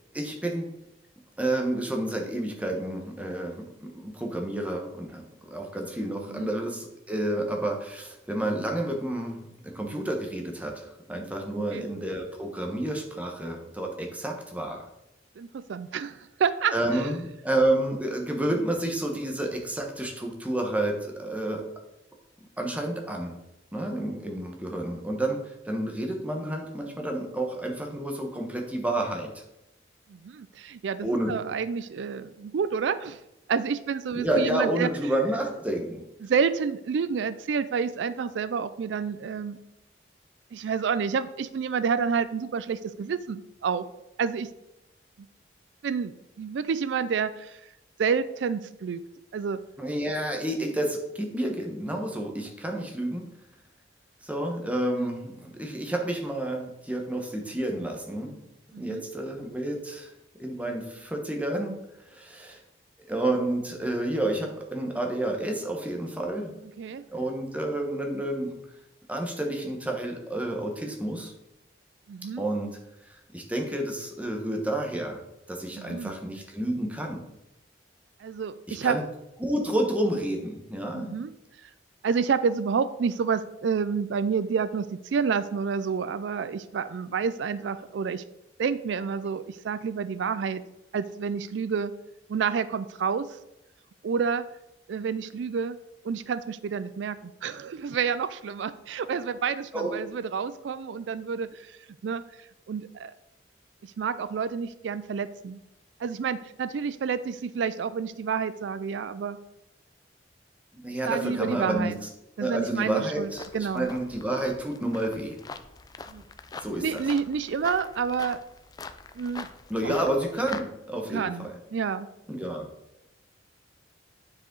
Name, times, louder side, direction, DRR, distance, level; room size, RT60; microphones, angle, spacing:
voice 1, 0.1-0.7 1.4-14.9 16.7-21.6 22.6-23.4 23.7-29.3 31.0-31.3 34.1-36.0 49.8-53.3 54.2-58.5 58.8-60.1 60.3-61.9 62.1-62.6 63.1-66.5 67.1-68.5 69.1-71.3 72.4-72.7 73.0-75.2 75.5-77.2 78.7-79.0 79.4-81.2 99.7-100.0 110.7-111.9 112.4-115.4 116.6-117.0 119.7-121.5 122.3-122.7, right 1 dB, 10° right, 2 dB, 1.1 m, -30 dB
voice 2, 11.5-11.9 15.4-17.1 30.1-33.2 33.5-34.9 36.2-39.6 40.5-43.9 44.2-44.5 45.8-47.6 48.0-49.0 49.3-49.6 54.9-55.1 58.7-59.0 66.8-67.0 72.1-72.5 75.8-76.1 78.2-79.0 80.9-81.3 81.6-81.7 82.0-88.2 88.6-90.6 90.9-91.9 92.3-93.4 94.0-94.4 94.9-95.8 96.0-97.2 97.4-101.8 102.0-102.2 102.7-103.1 103.8-105.6 106.0-109.4 111.0-112.0 112.4-113.9 116.1-116.2 116.8-118.4 119.2-119.5 119.8-119.9 121.1-122.1, right 6 dB, 85° right, 14 dB, 0.4 m, -29 dB
sound 1, 113.2-120.6, left 4 dB, 20° left, 0.3 m, -43 dB
9.5 x 4.9 x 3.9 m, 0.89 s
head